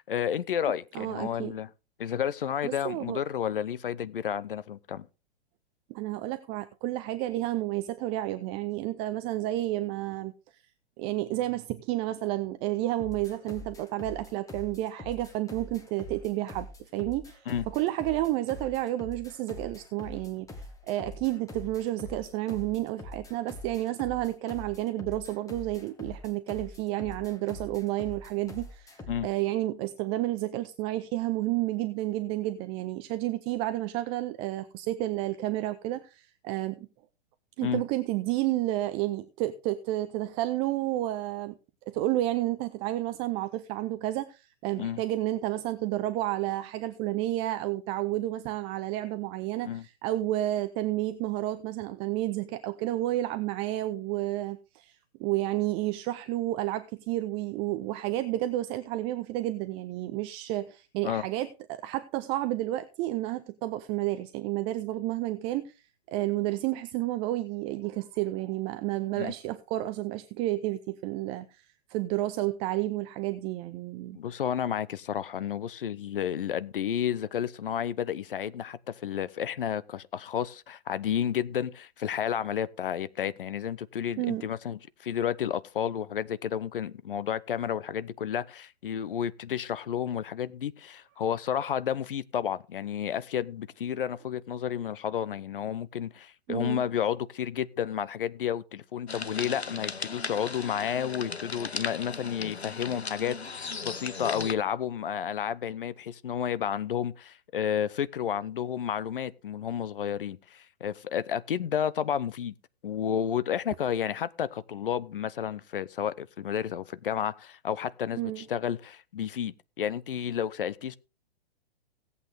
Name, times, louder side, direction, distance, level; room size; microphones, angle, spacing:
voice 1, 0.0-1.7 2.0-5.1 17.5-17.7 29.1-29.3 37.6-37.8 44.8-45.0 49.6-49.8 61.0-61.3 69.2-69.3 74.1-112.5 112.8-121.0, left 9 dB, 60° left, 0.9 m, -31 dB
voice 2, 0.9-1.6 2.6-3.2 5.9-10.3 11.0-17.4 17.7-36.9 37.6-41.6 41.9-65.7 66.1-74.2 84.2-84.4 96.5-96.8 118.2-118.4, right 15 dB, 20° right, 0.5 m, -31 dB
sound 1, 13.0-29.3, left 2 dB, 10° left, 1.9 m, -44 dB
Overburdened Shredder, 99.1-104.6, left 4 dB, 85° left, 1.0 m, -37 dB
17.0 x 8.4 x 3.5 m
figure-of-eight pair, 115°, 31 cm